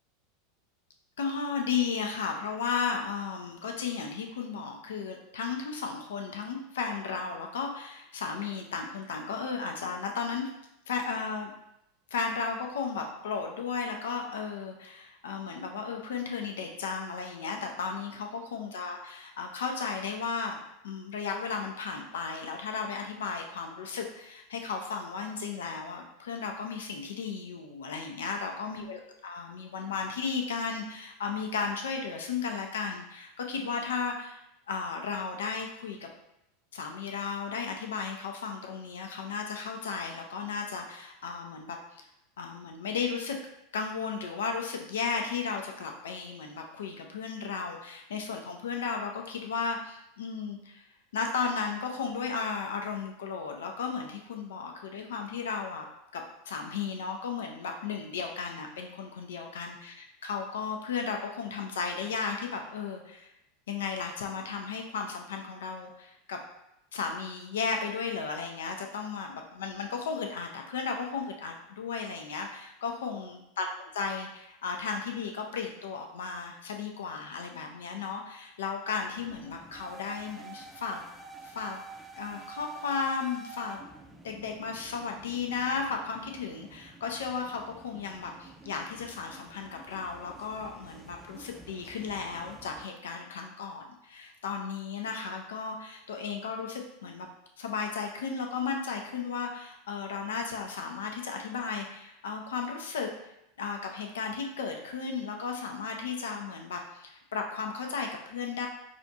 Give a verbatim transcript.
ก็ดีอะค่ะ เพราะว่า เอ่อ ก็จริงอย่างที่คุณบอก คือทั้ง ทั้ง สอง คน ทั้งแฟนเรา แล้วก็สามีต่างคนต่างก็ เออ อาจจะ ณ ตอนนั้น แฟน เอ่อ แฟนเราก็คงแบบโกรธด้วย แล้วก็ เออ เอ่อ เหมือนแบบว่า เออ เพื่อนเธอนี่เด็กจัง อะไรอย่างเงี้ย แต่ตอนนี้เขาก็คงจะ อ่า เข้าใจได้ว่า อืม ระยะเวลามันผ่านไป แล้วถ้าเราได้อธิบายความรู้สึกให้เขาฟังว่า จริง ๆ แล้วอะ เพื่อนเราก็มีสิ่งที่ดีอยู่ อะไรอย่างเงี้ย เราก็มี เว อ่า มีวัน ๆ ที่ดีกัน อ่า มีการช่วยเหลือซึ่งกันและกัน ก็คิดว่าถ้า อ่า เราได้คุยกับสามีเรา ได้อธิบายให้เขาฟังตรงเนี้ย เขาน่าจะเข้าใจ แล้วก็น่าจะ อ่า เหมือนแบบ อ่า เหมือนไม่ได้รู้สึกกังวล หรือว่ารู้สึกแย่ที่เราจะกลับไปเหมือนแบบคุยกับเพื่อนเรา ในส่วนของเพื่อนเรา เราก็คิดว่า อืม ณ ตอนนั้นก็คงด้วย อา อารมณ์โกรธ แล้วก็เหมือนที่คุณบอก คือด้วยความที่เราอะกับสามีเนาะ ก็เหมือนแบบหนึ่งเดียวกันน่ะ เป็นคนคนเดียวกัน เขาก็ เพื่อนเราก็คงทำใจได้ยากที่แบบ เออ ยังไงล่ะ จะมาทำให้ความสัมพันธ์ของเรากับสามีแย่ไปด้วยเหรอ อะไรอย่างเงี้ย จะต้องมาแบบ มัน มันก็คงอึดอัดอะ เพื่อนเราก็คงอึดอัดด้วย อะไรอย่างเงี้ย ก็คงตัดสินใจ อ่า ทางที่ดีก็ปลีกตัวออกมาเสียดีกว่า อะไรแบบเนี้ยเนาะ แล้วการที่เหมือนแบบเขาได้เหมือนฝาก ฝาก อ่า ข้อความ ฝากเด็ก ๆ มาสวัสดีนะ ฝากความคิดถึง ก็เชื่อว่าเขาก็คงยังแบบอยากที่จะสานสัมพันธ์กับเรา แล้วก็เหมือนแบบรู้สึกดีขึ้นแล้วจากเหตุการณ์ครั้งก่อน ตอนนี้นะคะ ก็ ตัวเองก็รู้สึกเหมือนแบบสบายใจขึ้น แล้วก็มั่นใจขึ้นว่า เอ่อ เราน่าจะสามารถที่จะอธิบาย อ่า ความรู้สึก อ่า กับเหตุการณ์ที่เกิดขึ้น แล้วก็สามารถที่จะเหมือนแบบปรับความเข้าใจกับเพื่อนได้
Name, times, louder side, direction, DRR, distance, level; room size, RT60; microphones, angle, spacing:
voice 1, 1.2-10.5 10.9-11.5 12.1-20.6 20.8-36.1 36.7-42.1 42.4-43.4 43.7-50.8 51.1-55.8 56.1-63.3 63.7-66.4 66.9-73.7 73.9-81.0 81.4-81.8 82.2-83.8 84.2-97.3 97.6-103.1 103.6-108.7, left 5 dB, 70° left, 3 dB, 0.4 m, -34 dB
sound 1, 79.2-92.9, right 3 dB, 10° right, 0.5 m, -49 dB
4.9 x 2.4 x 2.7 m, 0.85 s
figure-of-eight pair, 85°, 0 cm